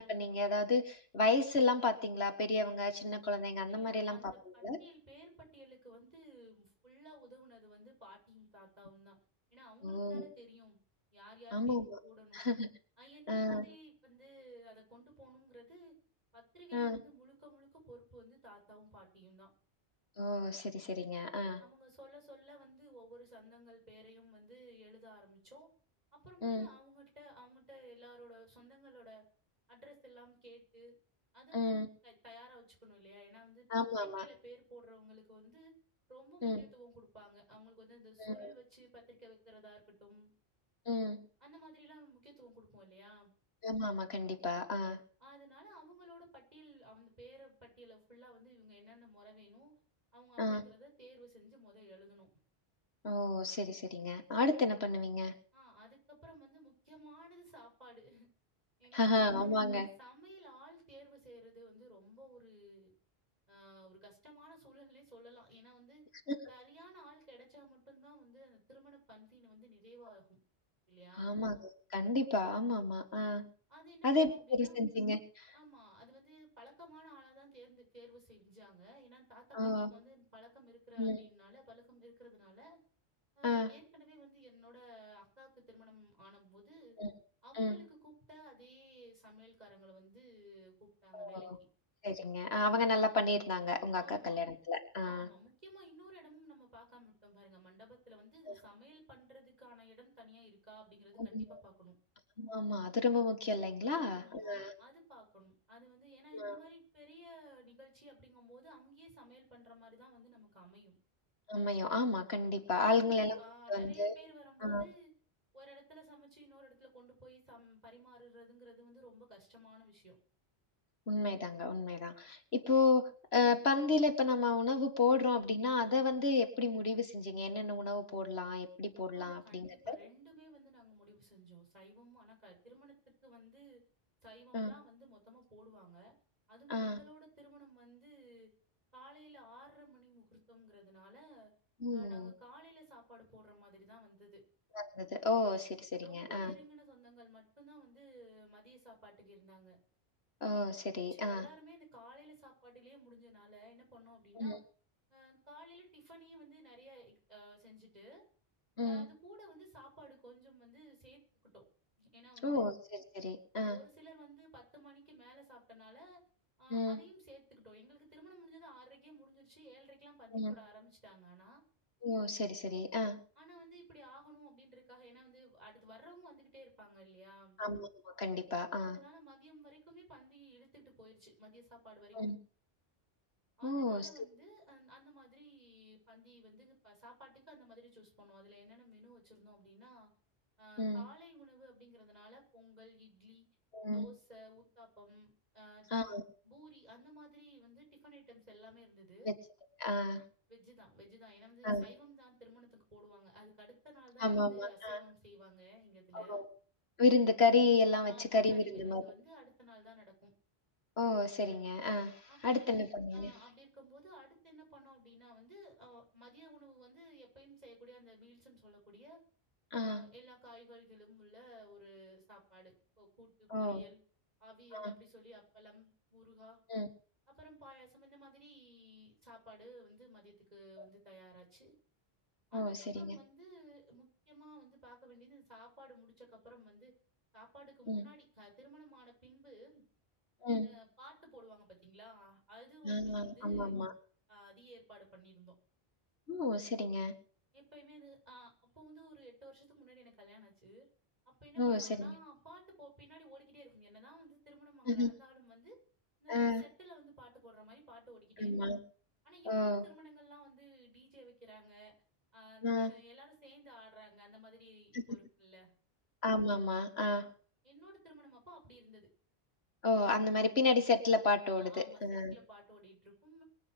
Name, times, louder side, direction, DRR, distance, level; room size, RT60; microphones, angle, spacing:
voice 1, 0.0-4.3 4.6-4.8 9.8-10.3 11.5-12.0 12.3-12.7 13.3-13.6 16.7-17.0 20.2-21.6 26.4-26.7 31.5-31.9 33.7-34.2 36.4-36.6 38.2-38.5 40.9-41.2 43.6-45.0 50.4-50.6 53.0-55.4 58.9-59.9 66.3-66.4 71.2-73.5 74.0-75.5 79.5-79.9 81.0-81.2 83.4-83.7 87.0-87.2 87.6-87.8 91.1-91.6 92.0-95.3 98.5-98.6 101.3-101.6 102.4-104.7 106.3-106.6 111.5-113.4 113.7-114.1 114.6-114.8 121.1-130.0 134.5-134.7 136.7-137.0 141.8-142.3 144.7-146.5 150.4-151.5 154.4-154.6 158.8-159.1 162.4-163.8 166.7-167.0 170.3-170.5 172.0-173.2 177.6-179.0 182.2-182.4 183.6-184.1 190.8-191.1 193.7-194.1 195.9-196.2 199.2-199.3 199.8-200.2 201.6-201.8 204.2-205.0 206.1-206.5 207.0-209.0 211.0-213.3 219.7-220.0 223.5-223.8 224.7-224.9 226.7-226.9 230.8-230.9 232.5-233.2 237.9-238.0 240.4-240.7 242.8-243.9 246.3-247.1 251.6-252.1 254.9-255.1 256.3-256.6 258.4-258.8 259.5-259.8 262.6-262.9 264.9-265.0 266.2-267.3 269.8-272.3, left 3 dB, 80° left, 6 dB, 2.1 m, -32 dB
voice 2, 3.7-9.2 9.5-10.8 11.1-11.7 12.0-12.6 13.0-15.9 16.3-19.5 21.6-25.7 26.1-29.2 29.7-31.0 31.3-35.7 36.1-40.3 41.4-43.3 45.2-49.7 50.1-52.3 55.5-58.3 58.8-62.9 63.5-66.0 66.5-70.4 70.9-71.4 73.7-74.8 75.5-82.8 83.4-87.0 87.4-91.5 94.0-94.4 95.0-101.9 103.9-111.0 112.8-115.1 115.5-120.2 129.1-133.8 134.2-136.1 136.5-138.5 138.9-141.5 141.9-144.4 146.0-149.8 150.9-154.6 155.1-158.2 158.8-161.6 162.0-162.6 163.5-166.2 166.6-171.6 173.4-177.6 178.8-182.3 183.6-190.1 190.6-193.4 193.9-195.3 195.5-195.9 196.4-199.3 200.5-206.4 208.0-210.3 212.3-212.9 213.1-219.2 219.7-224.0 224.4-226.6 227.3-231.7 232.5-236.9 237.3-239.8 240.5-243.7 244.3-245.5 247.5-250.9 251.3-255.8 256.2-258.5 259.2-261.9 262.3-265.7 267.6-269.1 271.5-273.4, right 1 dB, 40° right, 0 dB, 7.9 m, -57 dB
23.5 x 9.5 x 5.2 m, 0.43 s
omnidirectional pair, 1.0 m